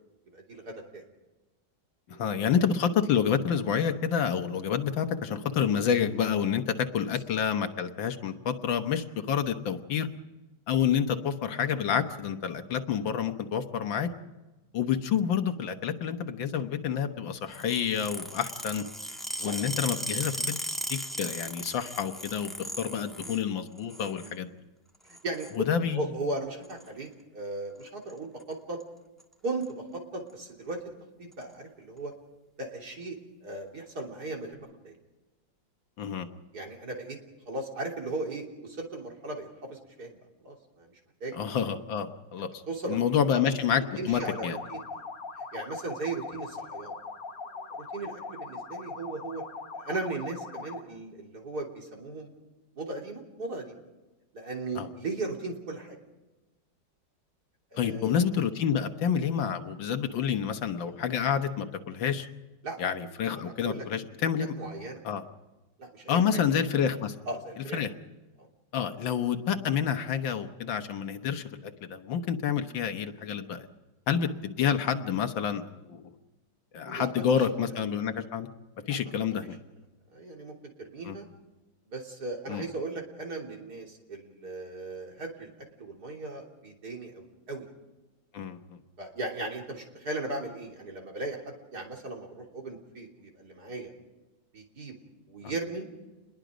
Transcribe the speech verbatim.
يبقى دي الغدا بتاعي. آه، يعني أنت بتخطط للوجبات الأسبوعية كده أو الوجبات بتاعتك عشان خاطر مزاجك بقى وإن أنت تاكل أكلة ما أكلتهاش من فترة، مش بغرض التوفير أو إن أنت توفّر حاجة، بالعكس ده أنت الأكلات من برّه ممكن توفّر معاك، وبتشوف برضه في الأكلات اللي أنت بتجهّزها في البيت إنها بتبقى صحّية وأحسن، وإن أنت لمّا بتجهّزها في البيت بتدّيك يعني صحّة وكده، وبتختار بقى الدهون المضبوطة والحاجات دي، يعني بُص، وده هو بي هو أنا مش هاضحك عليك، آآ مش هاقدر أقول باخطّط، كنت باخطّط بس دلوقتي التخطيط بقى عارف اللي هو بقى شيء آآ بيحصل معايا من غير ما آخُد بالي. اهم، يعني أنا بقيت خلاص عارف اللي هو إيه، وصلت لمرحلة بقيت حافظ مش فاهم بقى خلاص ما مش محتاج، آه، آه، أنت خلاص، بتوصل الموضوع لمرحلة بقى ماشي معاك بتمشي أوتوماتيك على يعني، روتين، يعني مثلًا زي روتين الصحيان، روتين الأكل بالنسبة لي هو، هو أنا من الناس كمان ال اللي هو بيسموهم موضة قديمة، موضة قديمة، لأني آه. ليّا روتين في كل حاجة. طيب آآ بمناسبة الروتين بقى بتعمل إيه مع وبالذات بتقول لي إن مثلًا لو حاجة قعدت ما بتاكلهاش، لأ، لأ، يعني لأ، فراخ أو ما كده ما باقول لك بتاكلهاش، في بتعمل إيه حاجات م معيّنة، آه، لأ مش آه أي مثلًا حاجة، زي الفراخ مثلًا، آه زي الفراخ، الفراخ، آه. آه، لو اتبقى منها حاجة وكده عشان ما نهدرش في الأكل ده، ممكن تعمل فيها إيه الحاجة اللي اتبقت؟ هل بتدّيها لحد مثلًا أو لأ حد ما فيش جارك مثلًا الكلام ده، بما إنك عايش لوحدك؟ ما لأ، فيش لأ، الكلام ما ده فيش هناك، الكلام ده، يعني ممكن إمم، ترميها، بس أنا إمم، عايز أقول لك أنا من الناس ال هدر الأكل والمَيّة بيضايقني أوي، أوي. إمم، إمم، ف يع يعني أنت مش متخيّل أنا باعمل إيه، يعني لمّا بالاقي حد يعني مثلًا لمّا باروح open buffet ويبقى اللي معايا بيجيب آه، ويرمي،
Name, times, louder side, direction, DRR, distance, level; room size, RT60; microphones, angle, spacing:
voice 1, 0.3-1.0 2.1-2.3 12.6-12.7 19.4-19.6 24.2-24.3 25.0-25.6 25.9-28.8 29.4-30.8 31.2-32.1 32.6-34.9 36.5-37.2 37.5-40.2 40.4-40.9 41.2-41.3 42.7-43.4 44.0-45.0 45.4-47.0 47.4-49.4 49.7-52.3 52.8-53.8 54.3-56.0 57.7-58.1 62.6-62.8 63.4-63.9 64.6-65.0 65.8-66.4 67.3-67.8 68.4-68.5 76.9-77.5 78.9-79.4 80.1-81.3 81.9-87.7 89.0-93.9 94.5-95.0 95.3-95.9, right 2 dB, 55° right, 0 dB, 3.8 m, -37 dB
voice 2, 2.1-10.1 10.7-14.1 14.7-18.8 19.4-20.6 20.9-24.5 25.5-26.1 36.0-36.3 41.3-44.6 54.8-54.9 57.8-62.3 62.8-64.6 65.0-65.2 66.1-67.2 67.7-67.9 68.7-73.7 74.1-76.0 76.7-78.5 78.9-79.6 81.0-81.2 82.5-82.7 88.3-88.8, left 8 dB, 80° left, 7 dB, 2.0 m, -28 dB
sound 1, 17.5-23.4 23.8-24.3 25.1-25.6 26.6-26.9 27.8-28.1 28.4-28.5 28.8-28.9 29.2-29.7 30.3-30.4 31.3-31.4, equal, ahead, 1.5 m, -37 dB
sound 2, 44.1-50.9, left 4 dB, 35° left, 1.1 m, -41 dB
27.5 x 21.5 x 5.1 m, 1.1 s
omnidirectional pair, 2.0 m